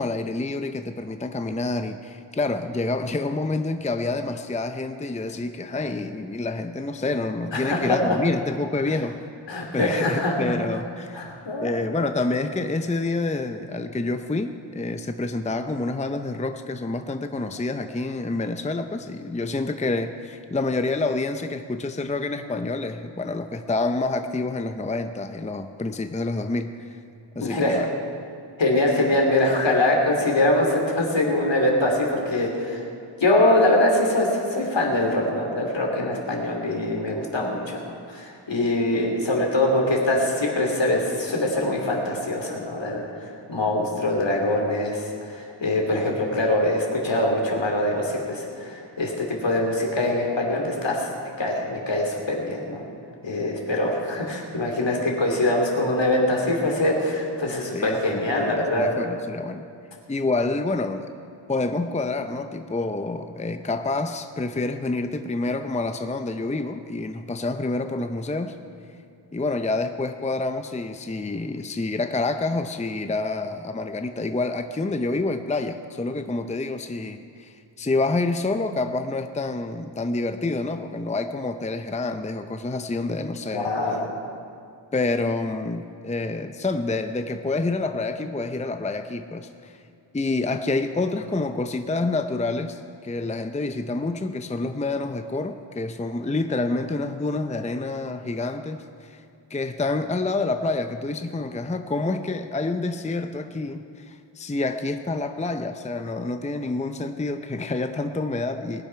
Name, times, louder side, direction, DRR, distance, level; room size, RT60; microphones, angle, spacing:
voice 1, 0.0-9.2 9.7-11.2 11.6-27.0 27.4-27.9 57.7-59.6 60.1-61.1 61.5-68.6 69.3-83.7 84.9-89.8 90.1-99.2 99.5-108.8, left 2 dB, 15° left, 8 dB, 0.6 m, -28 dB
voice 2, 7.5-8.2 9.5-10.5 11.1-11.8 27.4-27.8 28.6-32.8 33.2-37.8 38.1-51.1 51.4-52.8 53.2-58.9 83.5-84.0, left 1 dB, 70° left, 0 dB, 2.9 m, -23 dB
19.5 x 9.2 x 5.8 m, 2.5 s
wide cardioid pair, 65°, 45 cm